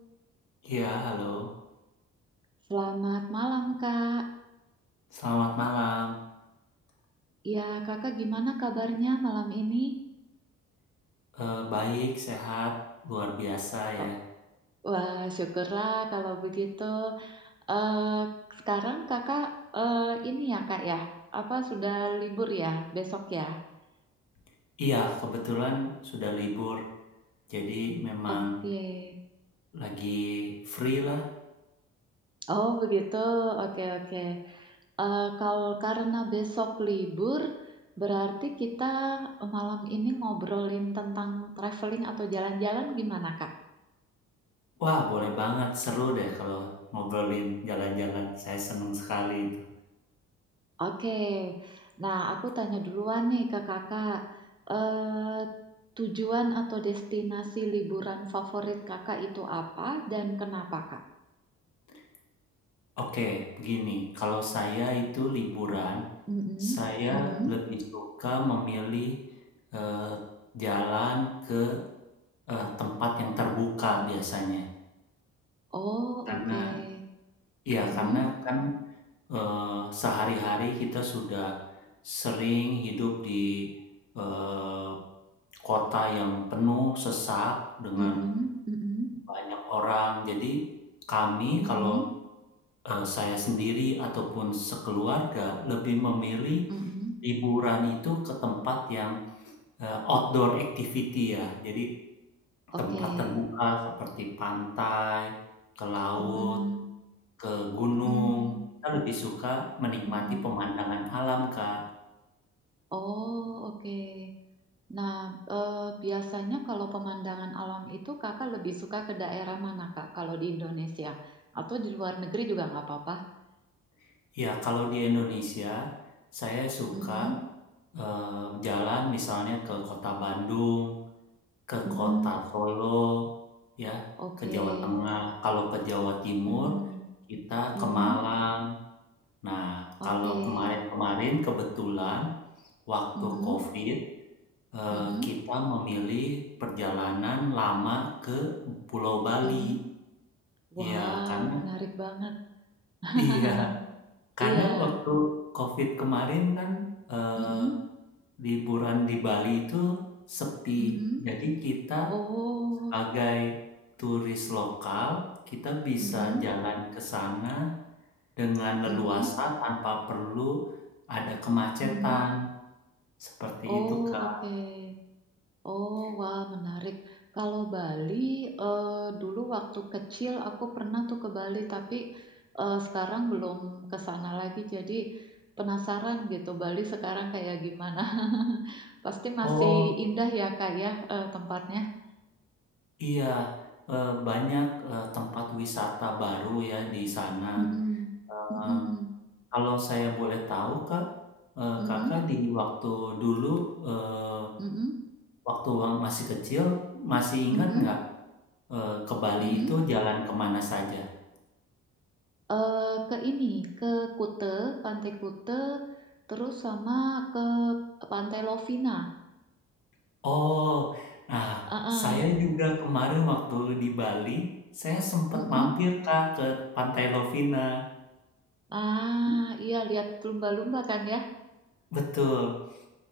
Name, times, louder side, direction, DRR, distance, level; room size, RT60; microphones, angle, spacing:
voice 1, 0.6-1.5 5.1-6.2 11.3-12.7 13.0-14.2 24.8-26.9 27.5-28.6 29.7-31.3 44.8-49.5 61.9-62.0 63.0-66.1 66.6-69.2 69.7-70.2 70.5-71.8 72.5-74.7 76.3-76.8 77.7-78.7 79.3-81.6 82.0-83.7 84.1-85.0 85.6-88.3 89.3-90.6 91.1-92.0 92.8-96.7 97.2-99.2 99.8-101.9 102.8-105.3 105.8-106.6 107.4-108.6 108.8-111.8 124.3-125.9 126.3-127.3 127.9-131.0 131.7-133.3 133.8-134.0 134.4-136.7 137.3-138.8 139.4-142.3 142.9-144.0 144.7-149.8 150.8-151.6 153.1-153.7 154.4-155.3 155.5-157.7 158.4-160.0 160.3-162.1 162.9-163.5 164.0-165.2 165.6-167.7 168.4-170.6 171.1-172.5 173.2-174.4 189.4-189.9 193.0-193.5 193.9-197.6 198.3-198.8 199.5-201.1 201.6-204.5 205.5-208.0 208.7-211.1 220.2-221.6 221.9-224.5 224.8-227.8 231.9-232.5, left 3 dB, 85° left, 2 dB, 0.9 m, -30 dB
voice 2, 2.7-4.3 7.4-9.9 14.0-14.1 14.8-23.6 28.3-29.2 32.5-37.5 38.0-43.5 50.8-54.4 54.7-55.5 56.0-61.0 66.3-66.8 67.1-67.5 75.7-77.0 77.8-78.2 88.0-89.1 91.6-92.1 96.7-97.1 102.7-103.4 106.2-106.8 108.0-108.6 110.0-110.5 112.9-114.3 114.9-123.2 126.9-127.4 131.9-132.4 134.2-135.0 136.5-137.0 137.7-138.2 140.0-140.7 143.2-143.6 144.9-145.3 149.4-149.8 150.7-152.3 153.0-153.8 154.4-154.9 157.4-157.8 160.8-161.2 162.1-162.9 166.0-166.5 168.9-169.4 171.8-172.2 173.7-174.9 175.6-185.3 185.6-191.9 197.6-198.1 198.5-199.1 201.8-202.2 204.6-205.0 207.5-207.8 209.4-209.7 212.5-215.8 216.3-217.8 218.1-219.1 221.7-222.3 225.3-225.7 228.7-231.3, right 2 dB, 15° right, 4 dB, 0.4 m, -32 dB
5.0 x 2.2 x 4.3 m, 0.98 s
cardioid pair, 90°, 30 cm